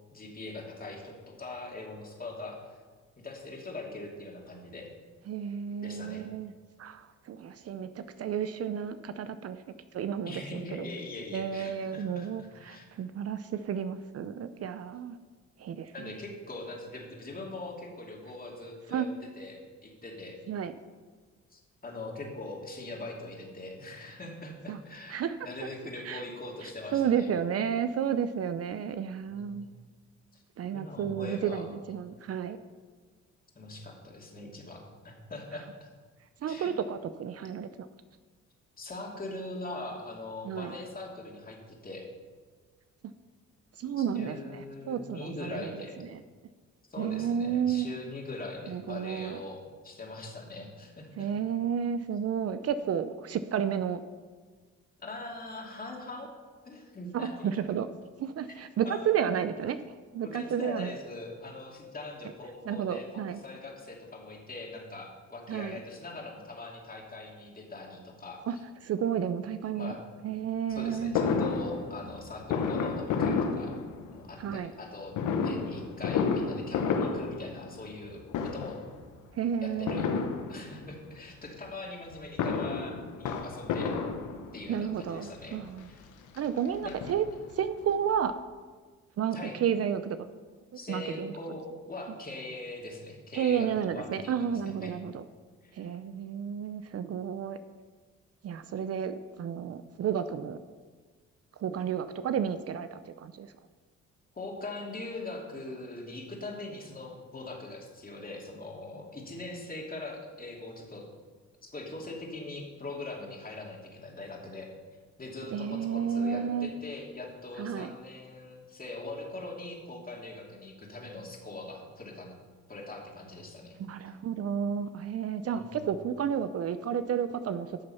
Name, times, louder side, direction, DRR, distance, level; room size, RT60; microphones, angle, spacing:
voice 1, 0.1-2.6 3.2-4.9 5.8-6.2 10.2-12.8 15.9-19.1 19.4-20.4 21.5-27.3 29.3-29.5 30.3-30.4 30.7-31.7 33.6-35.9 36.4-36.7 38.8-42.1 44.0-46.0 46.9-51.3 55.0-56.3 56.6-57.5 58.8-59.4 60.2-68.6 69.7-70.0 70.7-73.7 74.1-75.1 75.4-78.8 79.6-80.1 80.5-83.9 84.5-86.1 86.8-86.9 89.3-89.6 90.7-95.0 95.6-95.9 104.3-111.0 111.6-114.7 115.2-122.4 122.7-123.8 125.5-125.7, left 2 dB, 30° left, 0 dB, 2.6 m, -42 dB
voice 2, 5.3-6.5 6.8-9.6 9.9-10.9 11.3-15.2 15.6-16.1 18.9-19.1 20.5-20.7 24.7-24.8 25.1-25.4 25.6-25.7 26.0-26.2 26.9-29.7 30.6-32.6 36.4-37.9 40.4-40.7 43.8-45.8 46.1-46.2 47.0-47.9 48.7-49.4 51.2-54.0 57.1-57.9 58.2-59.8 60.1-60.9 62.7-63.4 65.5-65.8 68.5-68.6 68.8-70.0 70.2-71.2 74.4-74.7 79.4-80.2 84.7-85.9 86.4-87.2 87.6-88.3 89.2-90.2 90.9-91.3 93.3-95.2 95.7-97.6 98.4-100.6 101.6-103.5 115.5-116.7 117.6-117.9 123.8-127.8, right 8 dB, 55° right, 12 dB, 0.6 m, -32 dB
Fireworks, 71.2-74.3 75.1-78.0 78.3-78.9 79.9-81.0 82.1-84.8 85.5-85.6 85.9-86.0 86.3-87.6 87.9-88.0 88.2-88.3, left 5 dB, 80° left, 1.1 m, -31 dB
12.5 x 6.8 x 5.7 m, 1.5 s
cardioid pair, 90°, 30 cm